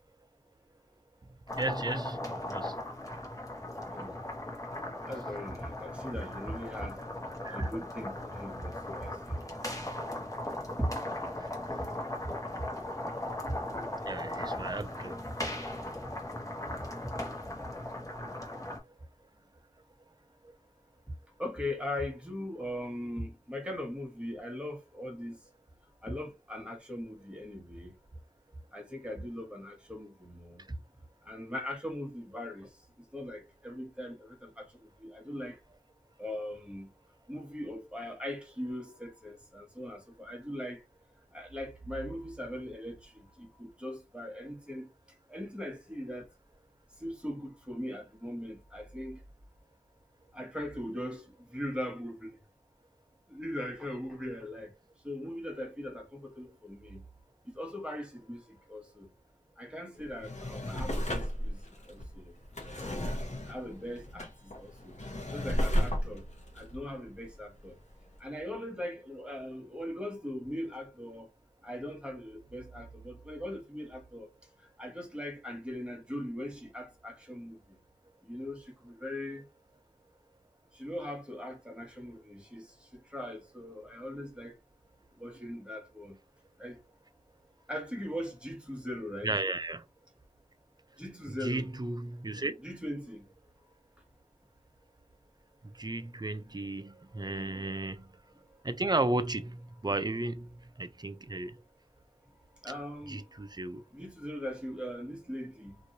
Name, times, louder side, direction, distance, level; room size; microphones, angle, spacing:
sound 1, 1.5-18.8, left 1 dB, 25° left, 1.1 m, -38 dB
voice 1, 1.6-2.7 7.4-7.7 14.1-15.2 89.2-89.8 91.3-92.6 95.8-98.1 98.6-100.5 100.8-101.5 103.1-103.8, right 2 dB, 30° right, 0.5 m, -34 dB
voice 2, 3.9-4.5 5.0-7.0 7.4-10.0 10.8-10.9 12.6-12.7 13.5-13.9 21.4-25.4 26.0-27.9 28.7-30.8 31.2-32.7 33.1-34.7 35.0-35.6 36.2-36.9 37.3-40.8 41.3-44.9 45.3-46.3 47.0-49.2 50.3-52.3 53.3-54.7 55.0-57.0 57.4-58.4 58.7-59.1 59.6-61.6 61.9-62.4 62.8-63.2 63.5-64.3 64.6-65.0 65.3-66.3 66.5-67.7 68.2-71.3 71.6-74.3 74.8-77.6 78.2-79.5 80.7-84.5 85.2-86.1 86.6-86.8 87.7-89.3 91.0-91.7 92.6-93.2 97.2-97.7 102.6-103.2 103.9-105.8, equal, 10° right, 1.3 m, -40 dB
Drawer open or close, 60.0-67.7 68.2-68.3, equal, 60° left, 1.0 m, -34 dB
3.1 x 2.6 x 2.7 m
wide cardioid pair, 45°, 14 cm